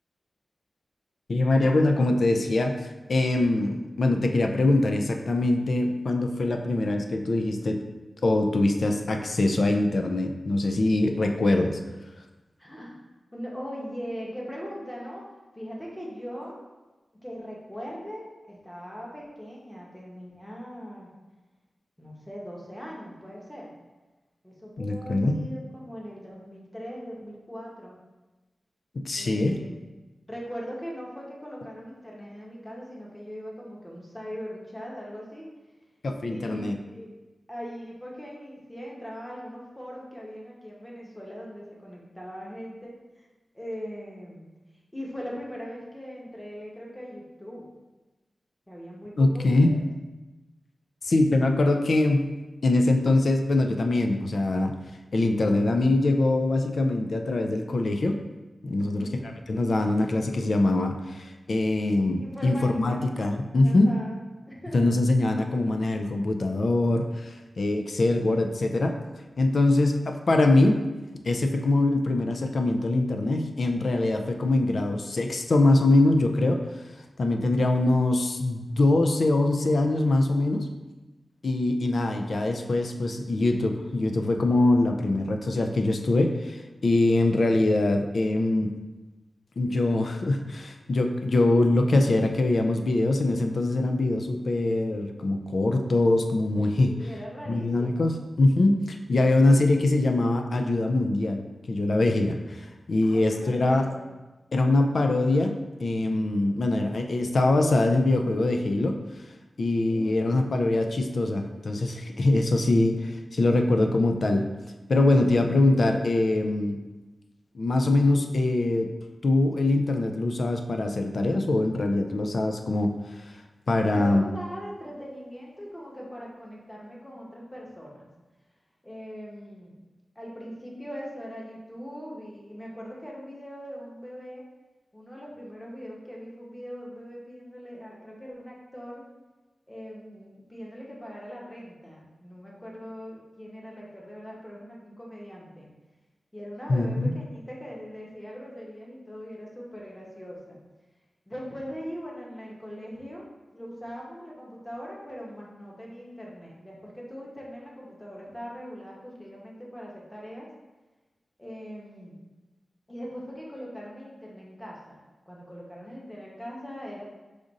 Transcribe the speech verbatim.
Y María, bueno, como te decía, em, bueno, te quería preguntar exactamente cuándo fue la primera vez que tú dijiste o tuviste as- acceso a Internet. No sé si recuerdas. No, oye, qué pregunta, ¿no? Fíjate que yo, que recuerde, estaba pequeña, tenía, no sé, doce años, puede ser. Eso ¿De pudo haber acuerdo? sido como en el dos mil tres, dos mil cuatro. Sí. Eh, recuerdo que no fue que colocaron internet en mi casa, sino que yo iba como que a un cyber chat, algo así. Café Internet. Y ahí fue que inicié, entraba a algunos foros que habían aquí en Venezuela donde se conectaba gente. Em, y fue la primera vez que entré, creo que a YouTube, que había muy Ok. pocos videos. Sí, pero me acuerdo que en ese entonces, bueno, yo también, o sea, el internet a mí llegó básicamente a través del colegio. Nosotros Ujú. generalmente nos daban una clase que se llamaba eh, Informática. informática. Ujú. Ajá. Entonces nos enseñaban a cómo manejar el computador, eh, Excel, Word, etcétera. Entonces, a- para mí, ese fue como el primer acercamiento al internet. En realidad fue como en grado sexto más o menos, yo creo. También tendría unos doce once años más o menos. Y, y nada, y ya después, pues YouTube. YouTube fue como la primera red social que yo estuve. Y en realidad, em, yo, yo, yo lo que hacía era que veíamos videos. En ese entonces eran videos súper como cortos, como muy, Sí, era muy dinámicos. rarísimo. Ujú. Y había una serie que se llamaba Ayuda Mundial, que yo la veía. Y Ay, esto ¿cuál es era, ese? era una parodia. Em, bueno, era- estaba basada en el videojuego de Halo y era una Uh, parodia chistosa. Entonces, eso sí, sí lo recuerdo como tal. Pero bueno, te iba a preguntar, em, más o menos, eh, ¿tú el internet lo usabas para hacer tareas o en realidad lo usabas como Yo para... lo usaba de entretenimiento y como que para conectarme con otras personas. Em, Al principio eso era YouTube y, y me acuerdo que era un video de un bebé. Uno de los primeros videos que vi fue un video de un bebé pidiéndole, a- creo que era un actor, em, pidiéndole que pagara la renta. No me acuerdo quién era el actor de verdad, pero era una- un comediante. Y era una bebé Ujú. pequeñita que decía groserías y todo y era súper graciosa. Después de allí, bueno, en el colegio lo usábamos en la computadora, pero más no tenía internet. Después que tuvo internet, la computadora estaba regulada exclusivamente para hacer tareas. em, y después fue que colocaron el internet en casa. Cuando colocaron el internet en casa era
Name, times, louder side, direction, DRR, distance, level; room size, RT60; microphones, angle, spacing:
voice 1, 1.3-2.8 3.1-7.8 8.2-11.8 24.8-25.4 28.9-29.5 36.0-36.8 49.2-49.8 51.0-52.3 52.6-54.7 55.1-58.2 58.6-59.1 59.5-63.9 64.7-69.0 69.4-70.8 71.2-76.6 77.2-80.7 81.4-88.7 89.6-96.9 97.5-103.8 104.5-105.5 105.8-109.0 109.6-114.5 114.9-116.8 117.5-118.9 119.2-122.9 123.7-124.2 146.7-147.1, left 2 dB, 60° left, 5 dB, 0.4 m, -23 dB
voice 2, 12.6-13.0 13.3-15.3 15.5-16.6 17.2-21.1 22.0-23.7 24.4-28.0 29.2-29.8 30.3-35.5 36.2-37.2 37.5-43.3 43.5-44.5 44.9-47.7 48.7-49.8 58.7-59.2 62.2-63.0 63.6-64.9 96.9-98.1 103.0-104.0 109.9-110.5 123.8-128.1 128.8-129.8 130.1-134.4 134.9-139.1 139.7-145.7 146.3-150.6 151.3-153.3 153.5-160.5 161.4-162.2 162.9-165.0 165.3-167.0, equal, 10° left, -3 dB, 0.9 m, -40 dB
4.9 x 2.5 x 4.0 m, 1.1 s
wide cardioid pair, 120°, 0 cm